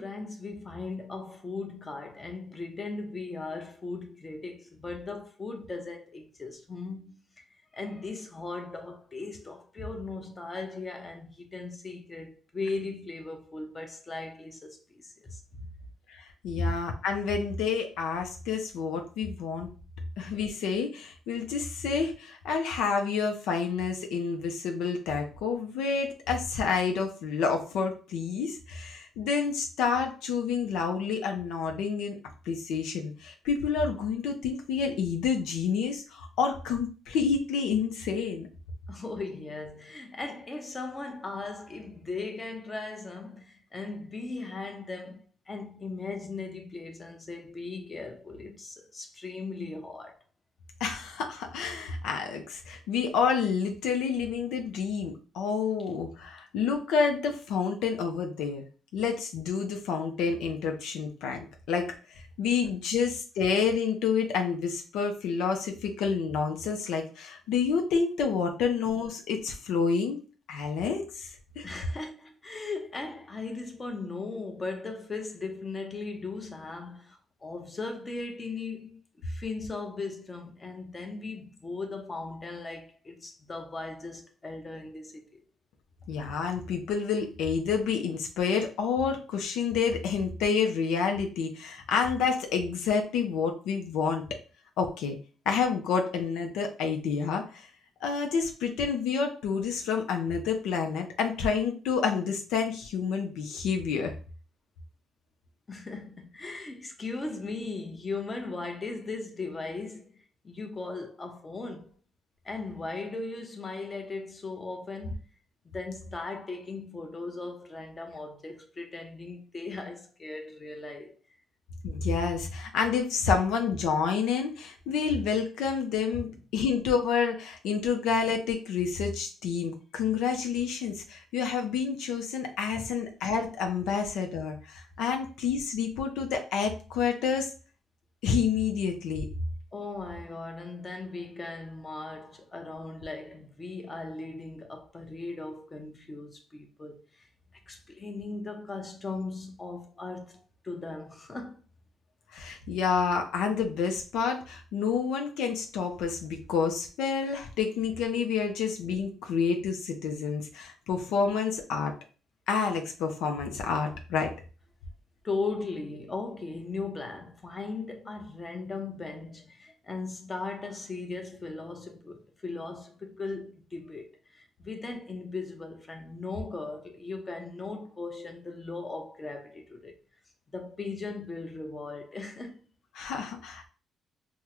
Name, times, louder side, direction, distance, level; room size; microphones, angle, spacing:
voice 1, 0.0-7.5 7.7-15.7 16.5-16.8 38.9-50.2 71.6-85.4 105.7-111.9 112.4-115.2 115.6-121.2 126.1-126.2 132.8-132.9 139.7-147.3 147.7-151.6 165.2-179.9 180.5-182.7, left 3 dB, 30° left, 0.7 m, -38 dB
voice 2, 16.1-19.7 20.2-32.2 32.5-38.5 50.8-58.7 58.9-61.9 62.4-70.2 70.5-71.3 71.6-71.7 86.1-94.2 94.8-95.2 95.5-97.7 98.0-104.1 121.8-137.5 138.2-139.3 152.3-161.9 162.5-164.3 182.9-183.7, left 6 dB, 90° left, 0.5 m, -29 dB
3.5 x 2.1 x 2.9 m
cardioid pair, 90°, 0 cm